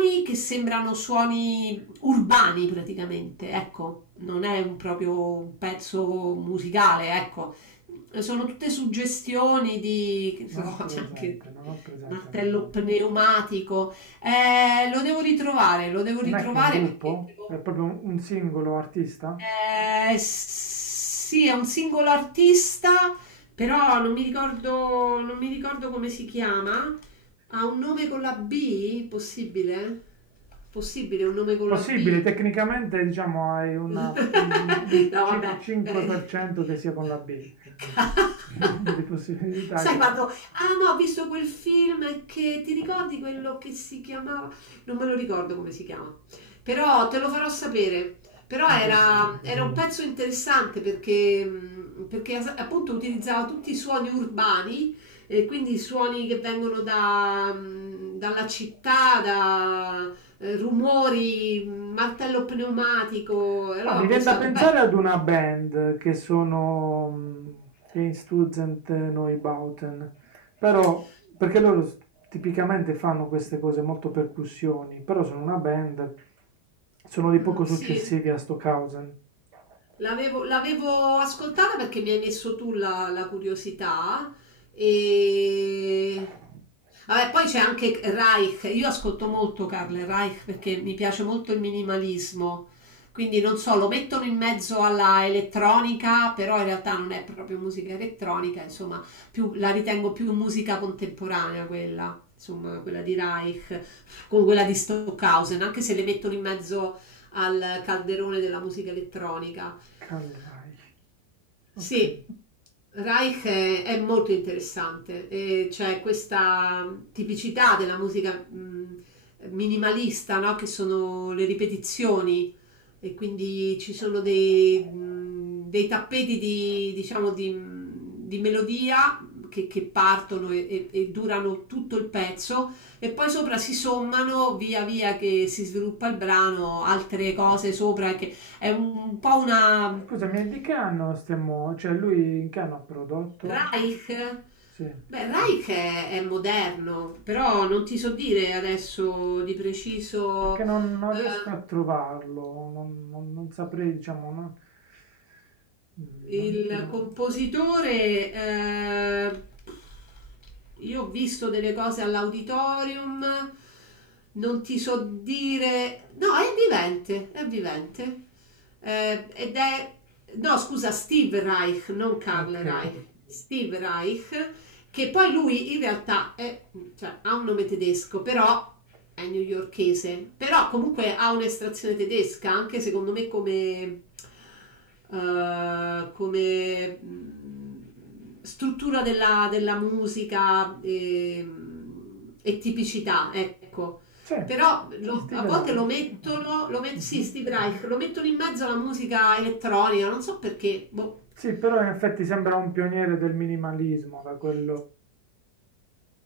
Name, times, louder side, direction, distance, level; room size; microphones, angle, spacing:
voice 1, 0.0-11.5 12.1-16.9 17.4-17.5 19.4-27.0 27.5-30.0 30.7-32.2 33.9-35.6 35.9-36.2 37.8-39.0 39.5-48.1 48.5-64.6 77.4-78.0 80.0-84.3 84.7-86.3 86.9-92.6 92.8-102.1 102.5-109.7 111.8-112.2 112.9-119.0 119.4-122.5 123.0-140.1 143.4-144.4 145.1-150.6 151.1-151.4 156.3-159.8 160.8-163.5 164.3-168.2 168.8-169.9 170.3-173.0 173.5-178.7 179.2-184.0 184.3-184.7 185.1-193.5 193.7-193.9 194.5-201.1, equal, 15° right, 0.4 m, -25 dB
voice 2, 10.5-12.3 16.2-17.2 17.5-19.4 31.7-35.0 35.3-35.4 35.7-37.4 38.6-40.0 48.7-49.1 63.9-70.1 70.6-71.0 71.4-71.9 72.3-76.1 77.1-79.1 79.5-79.6 86.2-86.4 110.0-110.7 111.8-111.9 140.1-143.6 144.8-145.0 150.6-154.5 156.0-156.9 172.3-172.9 194.3-194.5 195.3-195.8 197.0-197.3 201.4-204.8, right 6 dB, 75° right, 1.3 m, -26 dB
4.4 x 2.2 x 4.1 m
omnidirectional pair, 1.9 m